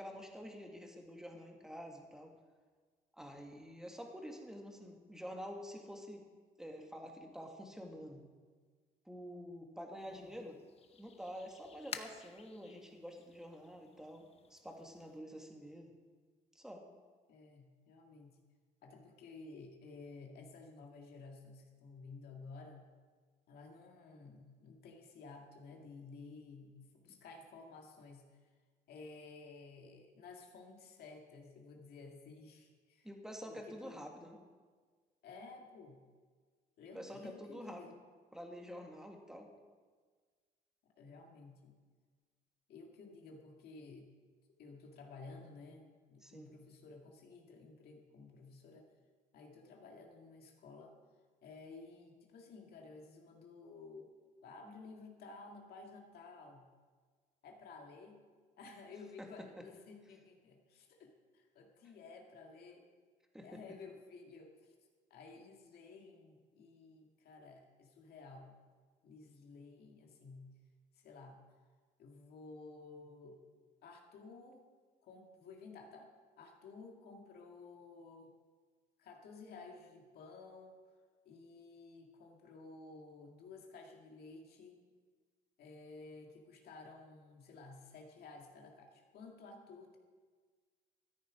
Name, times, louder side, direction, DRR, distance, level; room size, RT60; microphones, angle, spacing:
voice 1, 0.0-2.3 3.1-6.3 6.6-8.3 9.1-10.6 11.0-16.0 16.6-16.9 33.0-34.4 36.9-37.9 38.3-39.5 46.2-46.6 59.2-59.5 63.3-63.6, equal, 5° right, 2 dB, 1.9 m, -48 dB
voice 2, 10.0-10.3 17.3-18.4 18.8-22.8 23.5-28.2 28.9-33.1 33.5-34.0 35.2-36.0 36.8-37.9 41.0-41.8 42.7-44.1 44.6-48.9 49.3-50.9 51.4-56.6 57.4-58.2 58.6-62.9 63.4-64.7 65.1-68.5 69.0-70.5 71.0-71.4 72.0-73.4 73.8-74.6 75.0-76.1 76.4-78.3 79.0-80.8 81.3-84.8 85.6-90.0, left 3 dB, 70° left, 1 dB, 2.0 m, -54 dB
sound 1, 10.0-15.2, left 6 dB, 35° left, 0.9 m, -53 dB
14.0 x 10.0 x 5.0 m, 1.5 s
cardioid pair, 110°, 17 cm